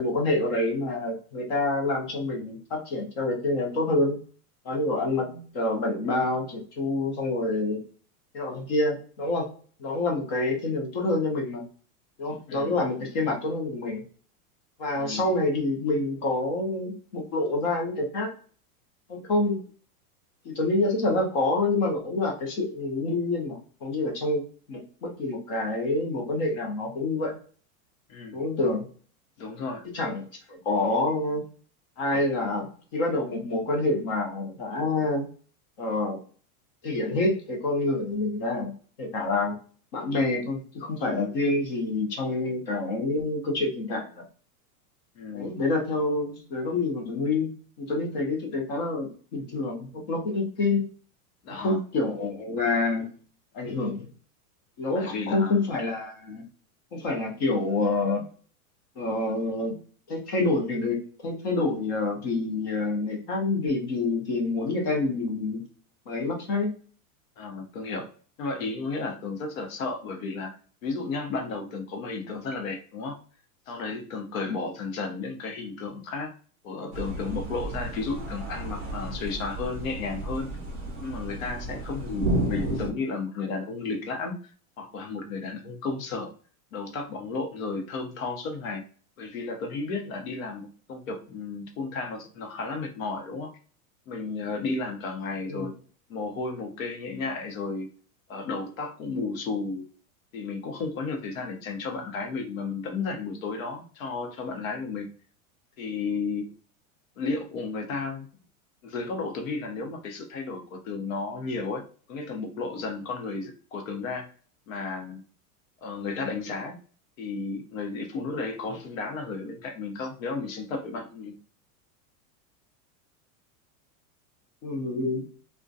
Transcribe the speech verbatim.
một có thể ở đấy mà người ta làm cho mình phát triển theo cái chuyên ngành tốt hơn, có nhiều ăn mặc uh, bảnh bao chỉn chu xong rồi thế nọ thế kia, đúng không? Nó cũng là một cái thiên đường tốt hơn cho mình mà, đúng không? Nó cũng là một cái phiên bản tốt hơn của mình. Và Ừ. sau này thì mình có bộc lộ ra những cái khác hay không thì tôi nghĩ là chắc chắn là có, nhưng mà nó cũng là cái sự đương nhiên mà, cũng như là trong một bất kỳ một cái mối quan hệ nào nó cũng như vậy, Ừ. đúng không Tường? Đúng rồi. Chứ chẳng, chẳng có ai là khi bắt đầu một mối quan hệ mà đã ờ, thể hiện hết cái con người của mình ra, kể cả là bạn bè thôi chứ không phải là riêng gì trong cái câu chuyện tình cảm cả. Ừ. Đấy, đấy là theo cái góc nhìn của Tuấn Huy, thì tôi thấy cái chuyện đấy khá là bình thường, nó nó cũng ok, Đó. không kiểu là ảnh hưởng, nó Bởi vì không là không phải là không phải là kiểu ờ, ờ, thay, thay đổi về người thay, thay đổi ờ, vì ờ, người khác, vì vì vì muốn người ta nhìn mấy mắt khác. À, Tường hiểu. Nhưng mà ý có nghĩa là Tường rất là sợ, bởi vì là ví dụ nhá, ban đầu Tường có một hình tượng rất là đẹp đúng không? Sau đấy thì Tường cởi bỏ dần dần những cái hình tượng khác của Tường, Tường bộc lộ ra, ví dụ Tường ăn mặc uh, xuề xóa hơn, nhẹ nhàng hơn, nhưng mà người ta sẽ không nhìn mình giống như là một người đàn ông lịch lãm, hoặc là một người đàn ông công sở, đầu tóc bóng lộn rồi thơm tho suốt ngày. Bởi vì là Tuấn Huy biết là đi làm công việc um, full time nó, nó khá là mệt mỏi đúng không? Mình uh, đi làm cả ngày rồi mồ hôi mồ kê nhễ nhại rồi uh, đầu tóc cũng bù xù, thì mình cũng không có nhiều thời gian để dành cho bạn gái mình, mà mình vẫn dành buổi tối đó cho cho bạn gái của mình. Thì liệu người ta, dưới góc độ Tường Vi, là nếu mà cái sự thay đổi của Tường nó nhiều ấy, có nghĩa là bộc lộ dần con người của Tường ra mà ờ, người ta đánh giá, thì người phụ nữ đấy có xứng đáng là người bên cạnh mình không, nếu mà mình sống tập với bạn mình? Ừ.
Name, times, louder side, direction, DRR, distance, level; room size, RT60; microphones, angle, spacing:
voice 1, 0.0-4.2 4.6-7.8 8.3-9.5 9.8-11.6 12.2-14.0 14.8-18.3 19.1-19.6 20.4-24.4 24.7-27.4 28.3-28.9 29.9-30.2 30.5-31.5 32.0-35.3 35.8-36.2 36.8-38.7 39.0-39.6 39.9-44.0 45.3-47.5 47.8-50.8 51.5-53.1 53.5-54.1 54.8-56.4 56.9-58.2 59.0-59.8 60.1-65.6 66.1-66.7 95.5-95.7 124.6-125.3, left 2 dB, 30° left, 1 dB, 0.5 m, -27 dB
voice 2, 12.5-12.8 14.9-15.3 28.1-28.4 29.4-29.8 45.2-45.5 51.4-51.8 54.9-55.6 67.4-68.1 68.4-70.5 70.8-73.2 73.7-76.3 76.6-80.5 81.0-84.5 84.8-86.3 86.7-88.8 89.2-93.5 94.1-95.7 96.1-97.9 98.3-99.9 100.3-105.1 105.8-106.5 107.2-108.3 108.8-111.8 112.1-114.2 114.7-115.2 115.8-116.8 117.2-121.3, left 4 dB, 65° left, 4 dB, 0.7 m, -33 dB
sound 1, 76.9-82.9, right 2 dB, 25° right, 0.6 m, -32 dB
2.4 x 2.1 x 2.5 m, 0.42 s
supercardioid pair, 170°, 43 cm